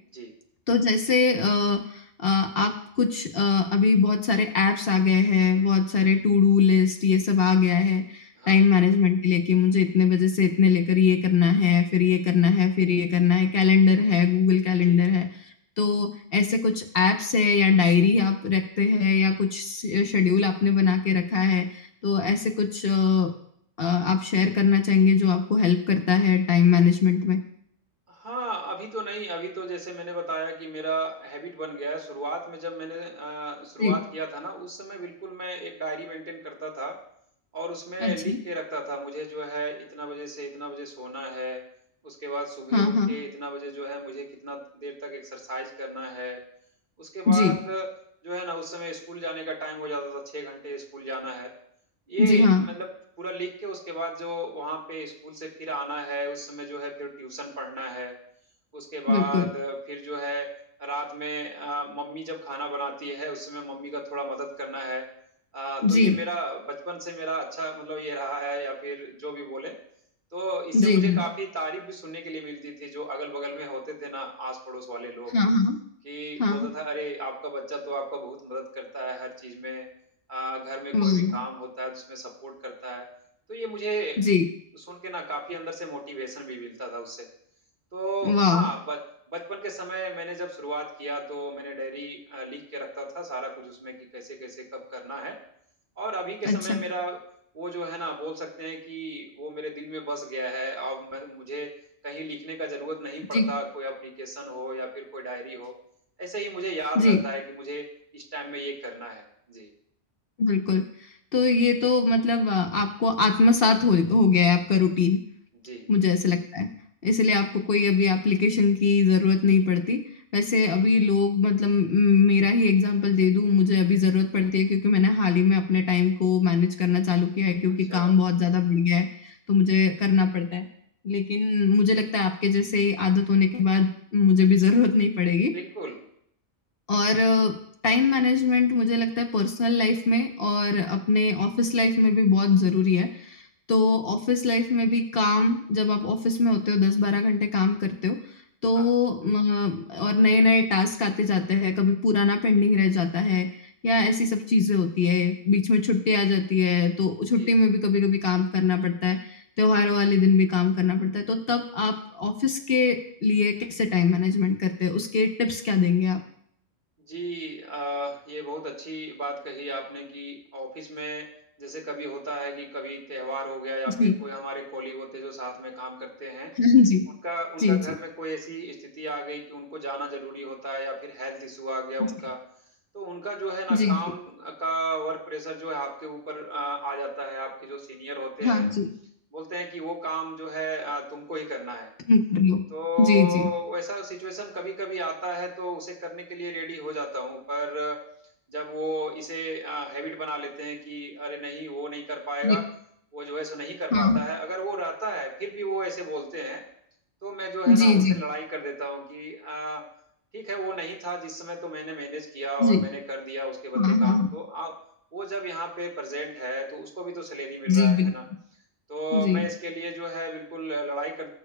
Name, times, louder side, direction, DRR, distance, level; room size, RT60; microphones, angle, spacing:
voice 1, 0.7-15.3 15.8-23.3 23.8-27.4 33.8-34.0 38.0-38.4 42.7-43.1 47.3-47.6 52.2-52.7 59.1-59.5 65.8-66.2 70.7-71.2 75.3-75.8 76.4-76.7 80.9-81.4 84.2-84.4 88.2-88.7 96.4-96.8 103.3-103.5 107.0-107.2 110.4-110.8 111.3-115.2 115.9-116.7 117.0-120.0 120.3-130.6 131.0-135.5 136.9-137.5 137.8-143.4 143.7-148.2 148.6-153.5 153.8-166.2 174.0-174.2 176.6-177.0 177.6-177.8 183.7-184.0 188.4-188.9 192.1-192.6 193.0-193.5 202.4-202.6 203.9-204.2 207.7-208.2 212.6-212.8 213.8-214.3 217.7-218.1 219.1-219.5, left 5 dB, 55° left, 5 dB, 1.0 m, -21 dB
voice 2, 28.1-36.9 37.5-41.6 42.0-46.4 47.0-47.9 48.2-51.5 52.1-52.9 53.2-58.1 58.7-60.5 60.8-65.1 65.5-69.7 70.3-75.3 76.0-79.8 80.3-83.0 83.5-84.2 84.7-87.3 87.9-89.0 89.3-95.4 96.0-97.2 97.5-101.7 102.0-105.7 106.2-107.8 108.1-109.7 115.6-115.9 127.9-128.1 135.5-136.0 148.7-148.9 157.3-157.5 167.1-171.3 171.6-176.5 177.2-182.4 182.9-188.7 189.3-191.9 192.7-198.0 198.5-202.6 203.1-206.6 207.2-209.8 210.3-214.7 215.1-218.2 218.9-221.3, right 1 dB, 40° right, 0 dB, 1.5 m, -34 dB
20.0 x 6.9 x 2.2 m, 0.69 s
omnidirectional pair, 1.2 m